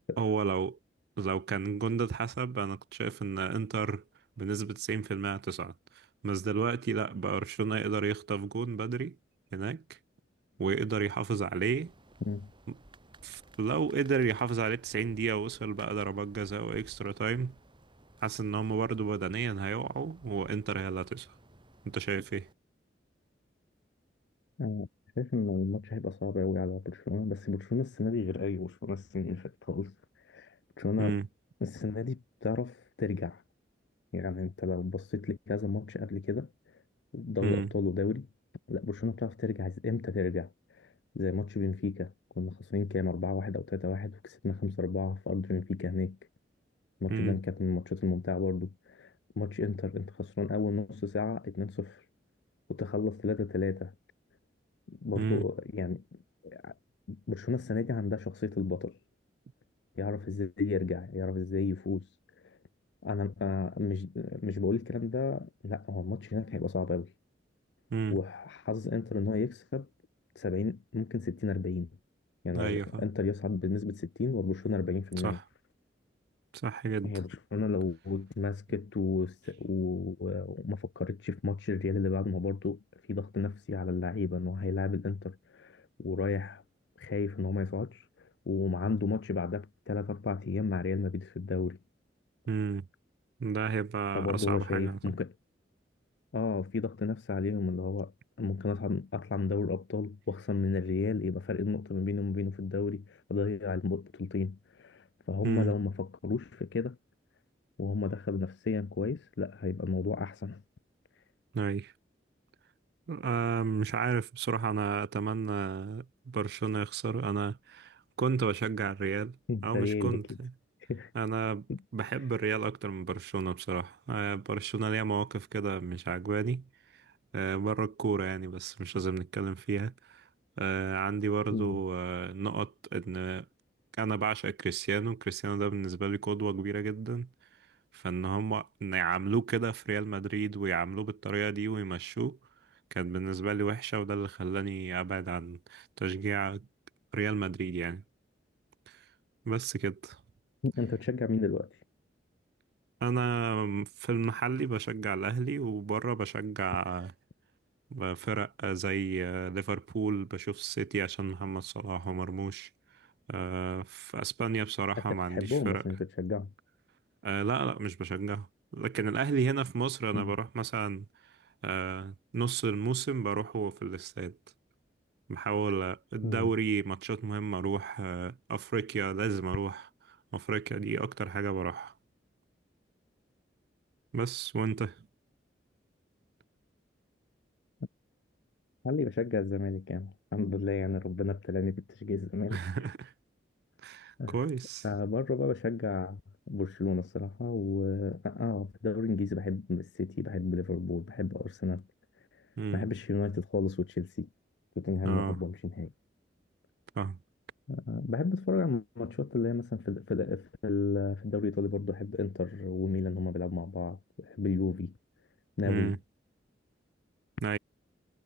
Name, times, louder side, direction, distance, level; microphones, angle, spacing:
voice 1, 0.2-0.8 1.2-4.0 4.4-5.7 6.2-9.2 9.5-10.0 10.6-11.9 12.7-12.8 13.2-17.6 18.2-21.3 21.9-22.5 31.0-31.3 37.4-37.7 47.1-47.4 55.1-55.4 67.9-68.2 72.5-73.0 75.2-75.4 76.6-77.1 92.5-92.9 93.4-95.1 105.4-105.7 111.5-111.9 113.1-119.4 119.6-120.5 121.1-121.7 121.9-126.6 127.3-130.2 130.6-133.5 134.0-137.3 137.9-142.4 142.9-146.7 147.1-148.0 149.5-150.2 153.0-157.1 157.9-162.7 163.3-165.8 167.2-168.5 168.7-171.1 171.6-174.4 175.3-179.9 180.3-181.9 184.1-185.0 192.5-193.1 193.8-194.8 202.6-202.9 205.0-205.4 207.0-207.2 215.6-216.0 217.4-217.6, right 6 dB, 60° right, 0.4 m, -32 dB
sound 1, 11.6-22.5, right 1 dB, 25° right, 7.5 m, -57 dB
voice 2, 25.2-29.9 30.3-31.2 31.6-33.4 34.1-36.5 37.1-38.3 38.7-40.5 40.8-40.9 41.1-46.2 47.0-52.0 52.7-53.9 54.9-56.0 56.4-56.7 57.1-59.0 60.0-62.1 63.0-67.1 68.1-69.9 70.4-71.9 72.4-75.4 77.0-82.8 83.1-86.6 87.0-88.1 88.5-91.8 94.1-95.3 96.3-98.1 98.4-107.0 107.8-110.6 119.5-120.2 120.9-121.1 121.7-121.8 131.5-131.8 150.6-151.8 165.1-166.5 170.1-170.3 176.2-176.5 188.8-192.6 194.2-194.3 194.8-196.2 196.5-201.8 202.7-204.3 204.8-205.9 207.7-214.9 215.6-215.9, left 4 dB, 70° left, 0.5 m, -32 dB
head